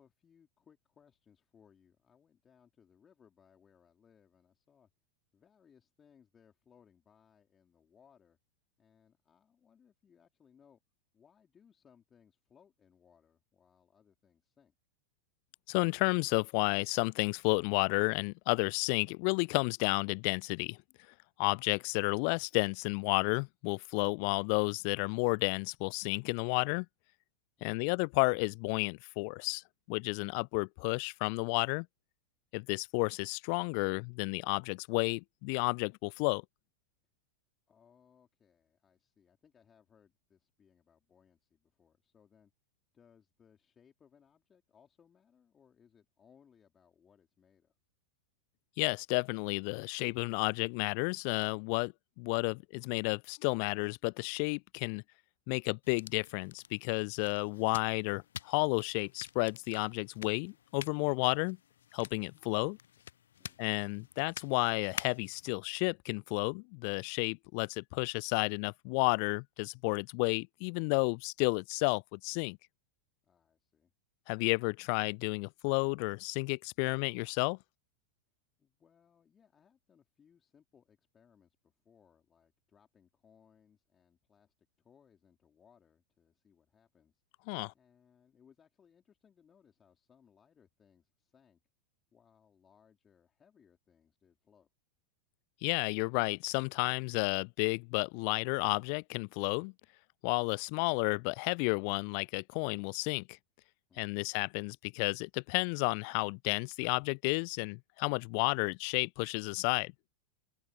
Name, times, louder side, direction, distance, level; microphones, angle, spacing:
voice 1, 0.0-4.9 5.3-8.4 8.8-10.8 11.1-14.7 37.7-42.5 42.9-47.7 63.4-63.8 73.2-73.9 78.6-87.2 87.7-91.6 92.1-94.7 103.9-104.3, left 7 dB, 20° left, 4.1 m, -66 dB
voice 2, 15.7-20.8 21.4-26.9 27.6-31.9 32.5-36.4 48.8-55.0 55.5-61.6 61.9-62.8 63.6-72.6 74.3-77.6 87.5-87.7 95.6-99.7 100.2-103.4 104.0-109.9, left 40 dB or more, 45° left, 0.4 m, -32 dB
Flip Phone Handling, 55.8-65.4, left 10 dB, 65° left, 0.8 m, -49 dB
figure-of-eight pair, 90°, 0 cm